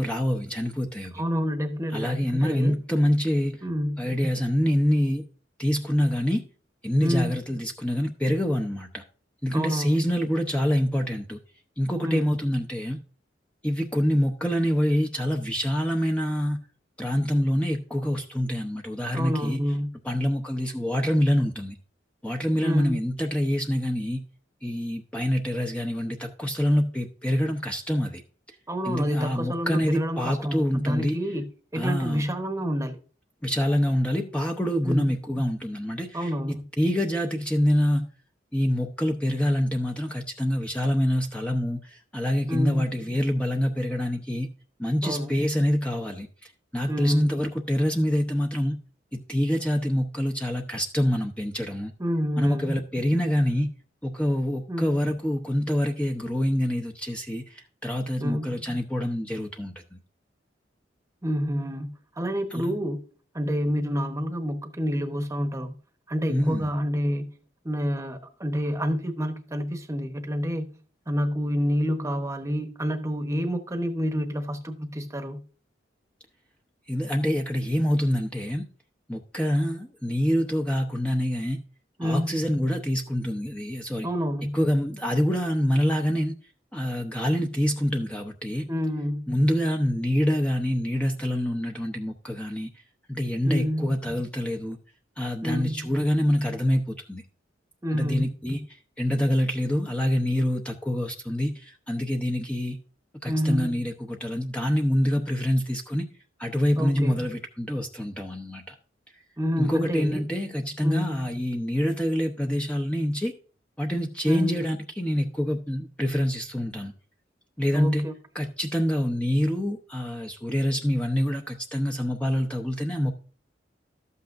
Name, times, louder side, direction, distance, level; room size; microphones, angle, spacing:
voice 1, 0.0-1.1 1.9-3.6 4.0-5.3 5.6-6.4 6.8-9.0 9.4-11.4 11.8-13.0 13.6-16.6 17.0-19.6 20.0-21.8 22.2-24.2 24.6-28.2 28.8-31.2 31.7-32.2 33.4-38.1 38.5-44.5 44.8-48.8 49.1-51.9 52.4-53.7 54.0-60.0 62.5-62.8 66.3-66.7 76.9-78.6 79.1-81.6 82.0-84.1 84.5-86.3 86.7-88.7 89.3-92.7 93.1-94.8 95.2-97.2 97.9-102.8 103.2-106.1 106.4-108.7 109.1-109.2 109.6-113.3 113.8-116.9 117.6-118.1 118.3-123.1, equal, 5° left, 0.7 m, -26 dB
voice 2, 1.1-2.8 3.6-4.0 7.0-7.4 9.5-10.0 12.0-12.3 19.1-19.9 22.6-23.0 28.7-31.5 31.7-33.0 34.8-35.1 36.1-36.6 42.5-42.9 45.0-45.3 46.9-47.4 52.0-52.7 54.7-54.9 58.2-58.6 61.2-63.0 63.3-65.7 66.1-67.3 67.6-70.7 71.1-75.4 82.0-82.4 84.0-84.6 88.7-89.3 93.4-93.9 95.4-95.9 97.8-98.3 103.2-103.7 106.8-107.1 109.4-110.2 110.8-111.2 114.3-114.6 117.7-118.1, equal, 15° right, 1.0 m, -28 dB
12.5 x 8.3 x 2.6 m
head